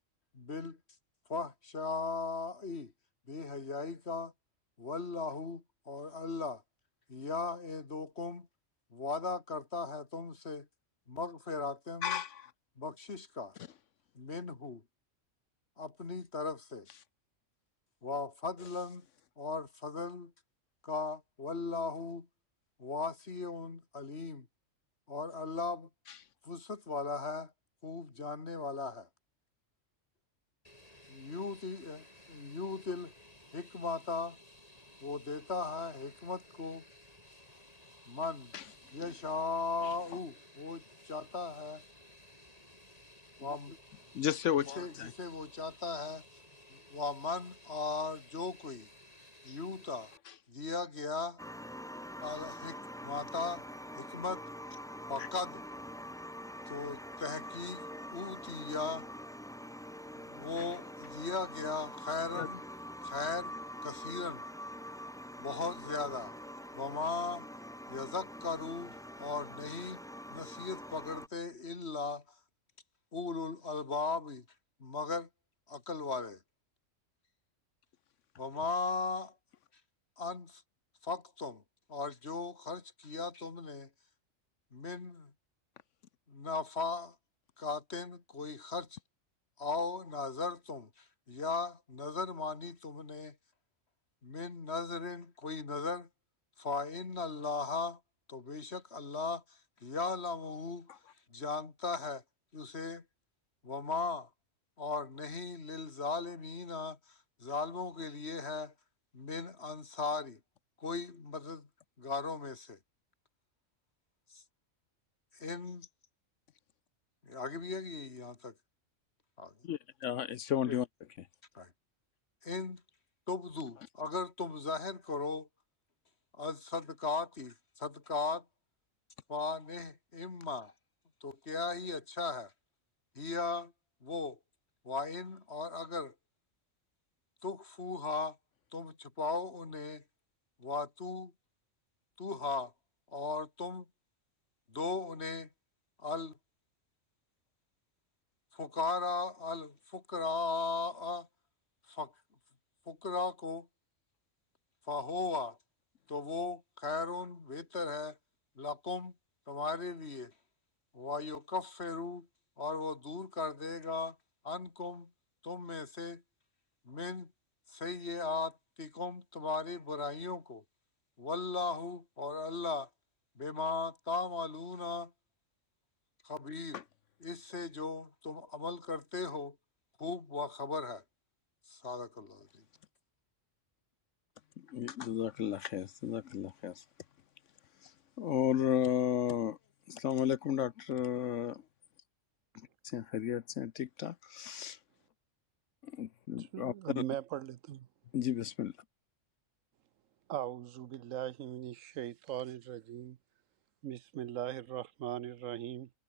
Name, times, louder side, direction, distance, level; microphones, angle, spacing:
voice 1, 0.3-0.8 1.3-2.9 3.3-4.3 4.8-6.6 7.1-8.5 8.9-10.7 11.1-12.2 12.8-13.6 14.2-14.8 15.8-16.9 18.0-19.1 19.4-20.3 20.8-22.3 22.8-24.5 25.1-25.9 26.4-27.5 27.8-29.1 31.1-33.1 33.5-34.4 35.0-36.8 38.1-38.5 38.9-41.8 43.4-43.8 44.8-46.3 46.7-48.9 49.4-50.1 50.5-51.4 52.2-53.6 54.0-54.4 54.7-54.8 55.1-55.6 56.7-59.1 60.2-62.6 63.0-63.5 63.8-64.4 65.4-66.3 66.7-67.5 67.9-70.0 70.3-72.2 73.1-74.4 74.8-75.3 75.7-76.4 78.4-79.3 80.2-80.6 81.0-81.6 81.9-83.9 84.7-85.3 86.3-87.2 87.6-89.0 89.6-93.4 94.2-96.1 96.6-98.0 98.3-99.4 99.8-100.9 101.3-102.2 102.5-103.0 103.6-104.3 104.8-107.0 107.4-108.7 109.1-110.4 110.8-111.7 112.0-112.8 114.3-114.4 115.4-115.9 117.2-118.5 119.4-119.5 120.7-120.8 121.5-121.7 122.4-122.8 123.3-125.5 126.4-128.4 129.3-130.7 131.2-132.5 133.2-133.7 134.0-134.4 134.8-136.1 137.4-138.4 138.7-140.0 140.6-141.3 142.2-142.7 143.1-143.9 144.7-145.5 146.0-146.4 148.5-151.3 151.9-152.1 152.9-153.7 154.9-155.6 156.1-158.2 158.6-159.1 159.5-160.3 160.9-162.3 162.6-164.2 164.4-165.1 165.4-166.2 166.9-167.3 167.7-170.6 171.2-172.9 173.4-175.1 176.2-176.8 177.2-179.6 180.0-181.0 181.7-182.6, left 4 dB, 55° left, 2.4 m, -37 dB
voice 2, 12.0-12.5 38.5-38.6 44.1-45.1 55.2-55.3 60.6-60.7 62.4-62.5 119.6-120.9 121.2-121.3 176.7-176.8 184.7-186.8 188.2-189.6 189.9-191.6 192.9-194.8 196.0-196.7 198.1-198.7, left 10 dB, 70° left, 1.0 m, -33 dB
Fixed-wing aircraft airplane, 30.6-50.2, left 1 dB, 30° left, 5.6 m, -58 dB
sound 1, 51.4-71.3, equal, 5° left, 1.3 m, -45 dB
voice 3, 196.4-197.9 200.3-203.2 203.8-205.9, right 12 dB, 80° right, 1.1 m, -40 dB
omnidirectional pair, 1.3 m